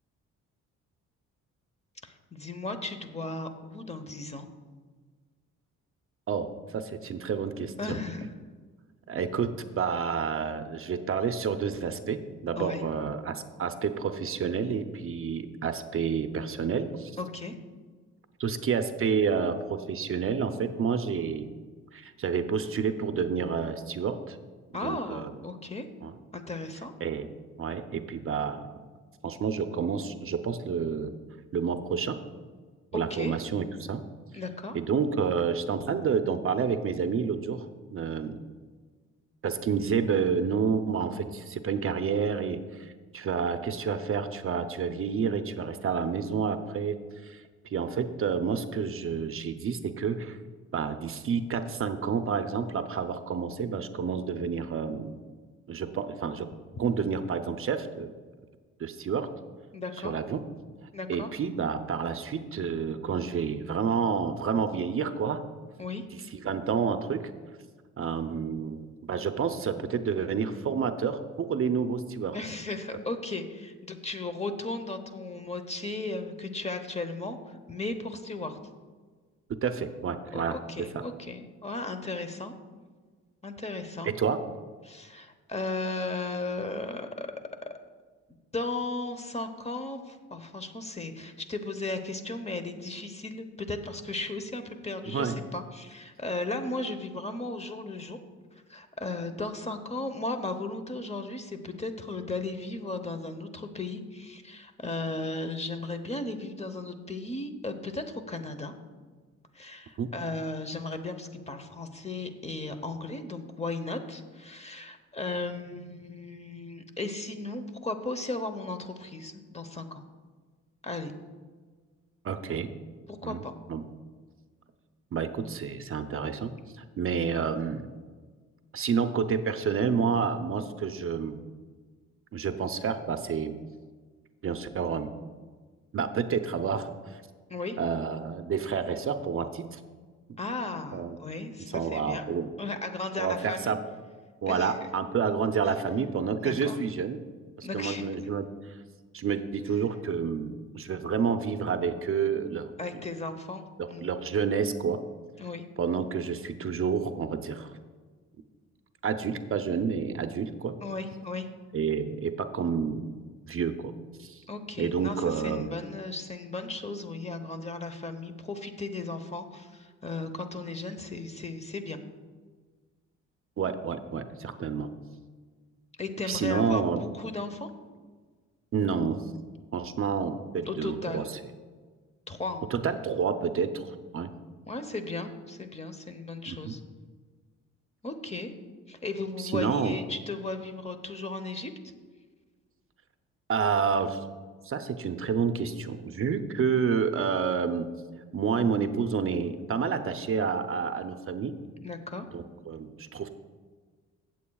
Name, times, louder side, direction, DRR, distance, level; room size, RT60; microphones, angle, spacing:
voice 1, 2.0-4.5 7.8-8.2 12.6-12.8 17.2-17.5 24.7-25.8 26.3-26.9 32.9-33.3 34.3-34.8 59.7-60.1 60.9-61.3 65.8-66.0 72.3-78.6 80.3-82.5 83.4-84.1 84.8-87.3 88.5-98.2 98.7-108.7 109.5-120.0 120.8-121.1 123.1-123.5 137.5-137.8 140.4-142.2 142.6-143.8 144.5-144.8 146.4-146.8 147.6-148.1 152.8-154.1 155.4-155.6 160.8-161.5 164.5-172.0 176.0-177.7 180.6-181.3 182.3-182.7 184.7-186.8 188.0-188.5 188.9-191.7 201.8-202.3, left 2 dB, 20° left, 9 dB, 0.9 m, -36 dB
voice 2, 6.3-7.7 9.1-12.2 12.4-17.1 18.4-21.5 21.9-24.4 24.8-25.3 26.0-26.1 27.0-27.3 27.6-28.7 29.2-31.1 31.5-32.2 32.9-34.1 34.7-38.3 39.4-47.0 47.2-47.4 47.7-50.4 50.7-55.1 55.7-56.5 56.8-58.1 58.8-59.3 60.0-60.4 61.1-65.4 66.1-67.3 68.0-72.4 79.6-80.6 84.0-84.4 95.1-95.4 110.0-110.1 122.2-122.7 123.2-123.4 123.7-123.9 125.1-126.5 127.0-127.9 128.7-131.4 132.3-133.5 134.4-135.1 135.9-137.2 137.8-139.8 140.9-141.2 141.7-142.5 143.2-143.8 144.4-147.2 147.6-148.7 149.1-152.7 153.8-155.0 155.8-157.7 159.0-160.7 161.7-163.1 163.5-163.9 164.2-164.4 164.8-165.8 173.6-174.9 176.3-177.0 178.7-179.2 179.7-181.2 182.7-184.3 186.5-186.7 189.4-190.0 193.5-194.2 194.6-197.9 198.3-201.5 202.3-203.3, right 6 dB, 45° right, 8 dB, 0.6 m, -29 dB
15.5 x 7.6 x 2.3 m, 1.4 s
cardioid pair, 90°, 30 cm